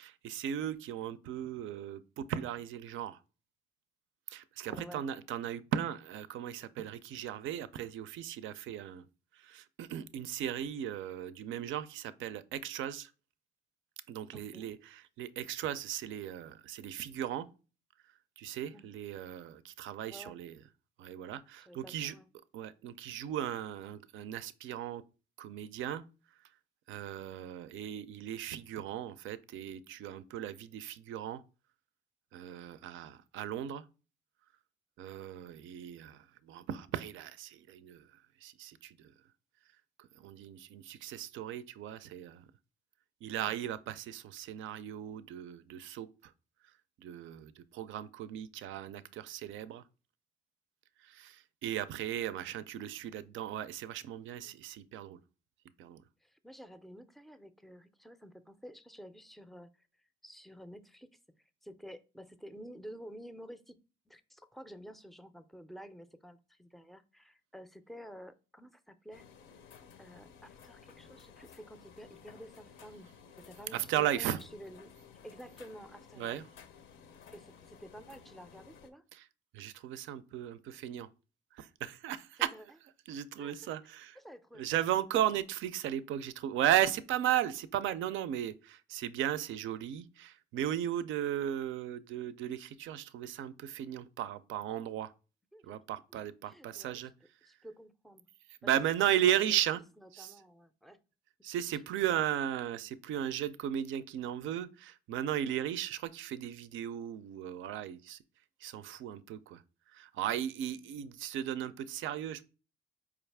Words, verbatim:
Et c'est eux qui ont un peu euh, popularisé le genre. Parce qu'après, ouais. t'en as, t'en as eu plein. Euh, comment il s'appelle? Ricky Gervais. Après The Office, il a fait un, une série euh, du même genre qui s'appelle Extras. Donc, okay. les, les, les extras, c'est les, euh, c'est les figurants, tu sais, les, euh, qui travaillent ouais. sur les... Ouais, voilà. Les donc, il joue, ouais, donc, il joue un, un, un aspirant comédien euh, et il est figurant, en fait. Et tu as un peu la vie des figurants euh, à, à Londres. Euh, et euh, bon, après, là, c'est, il a une... C'est, c'est une... On dit une, une success story, tu vois, c'est... Euh, il arrive à passer son scénario de, de soap, de, de programme comique à un acteur célèbre. Et après, machin, tu le suis là-dedans. Ouais, c'est vachement bien et c'est, c'est hyper drôle. C'est hyper drôle. Moi, j'ai regardé une autre série avec euh, Ricky Gervais, ça me fait penser. Je sais pas si tu l'as vu sur, euh, sur Netflix. C'était, bah, c'était mi, de nouveau mi-humoristique. Je crois que j'aime bien ce genre un peu blague, mais c'est quand même triste derrière. Euh, c'était, euh, comment ça s'appelait euh, After quelque chose, je sais plus, c'est quand il, per, il perdait sa femme. Sa femme Afterlife. Exactement, Afterlife. Ouais. Et c'était pas mal, tu l'as regardé celle-là? J'ai trouvé ça un peu, un peu feignant. J'ai trouvé ça. Trouvé J'avais encore Netflix à l'époque, j'ai trouvé. Ouais, c'est pas mal, c'est pas mal. Non, non, mais c'est bien, c'est joli. Mais au niveau de, de, de l'écriture, j'ai trouvé ça un peu feignant par, par endroit. Tu vois, par, par, par passage. Ouais, je peux comprendre. Bah, maintenant, il est riche, hein. Ouais. C'est, c'est plus un, c'est plus un jeune comédien qui n'en veut. Maintenant, il est riche. Je crois qu'il fait des vidéos où, euh, voilà, il, il s'en fout un peu, quoi. Alors, il, il, il se donne un peu de sérieux. Je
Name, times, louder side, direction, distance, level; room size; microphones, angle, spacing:
voice 1, 0.0-3.2 4.3-9.0 9.4-13.1 14.1-17.5 18.4-20.5 21.0-22.2 22.5-25.0 25.4-26.0 26.9-31.4 32.3-33.8 35.0-38.1 38.4-39.1 40.2-42.4 43.2-46.1 47.0-49.8 51.0-55.2 55.8-56.0 73.7-74.4 76.2-76.4 79.1-79.2 79.5-81.1 81.5-82.5 83.1-84.2 84.6-95.1 95.6-97.1 98.6-99.8 100.1-100.3 101.4-108.2 108.6-109.6 109.9-112.5, right 11 dB, 75° right, 0.4 m, -36 dB
voice 2, 4.6-5.0 14.3-14.7 18.7-19.0 20.1-20.4 21.6-22.3 52.8-53.1 54.4-54.6 56.2-59.9 60.2-61.1 61.6-63.8 64.1-69.2 70.0-73.1 73.4-74.9 75.2-76.4 77.3-79.0 82.4-82.6 83.4-83.6 84.2-84.8 95.5-95.8 96.4-97.1 97.4-98.3 98.6-98.7 99.0-99.6 100.0-101.0, equal, ahead, 0.4 m, -51 dB
sound 1, 69.1-78.9, left 7 dB, 75° left, 0.6 m, -56 dB
4.8 x 2.4 x 3.3 m
cardioid pair, 90°, 20 cm